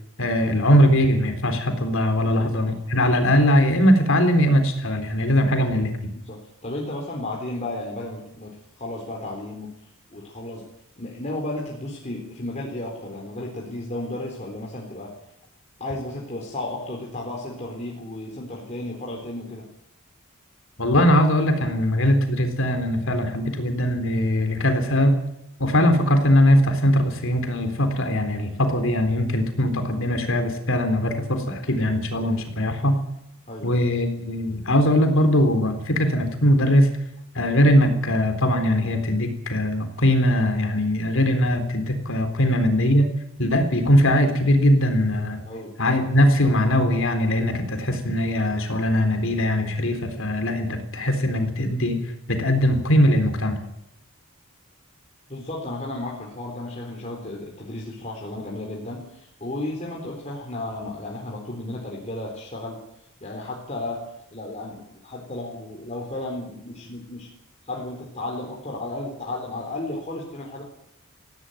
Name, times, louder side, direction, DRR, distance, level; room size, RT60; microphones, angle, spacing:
voice 1, 0.2-5.9 20.8-25.2 25.6-33.0 33.6-36.9 37.3-43.1 43.4-45.4 45.8-52.0 52.3-53.6, equal, 65° left, 7 dB, 3.9 m, -20 dB
voice 2, 6.1-9.7 10.1-10.7 11.0-15.1 15.8-19.6 33.5-33.7 42.4-42.5 45.4-45.7 55.3-62.8 63.2-64.0 64.3-67.3 67.7-70.6, left 2 dB, 35° left, -2 dB, 4.0 m, -33 dB
17.5 x 16.0 x 9.3 m, 0.80 s
head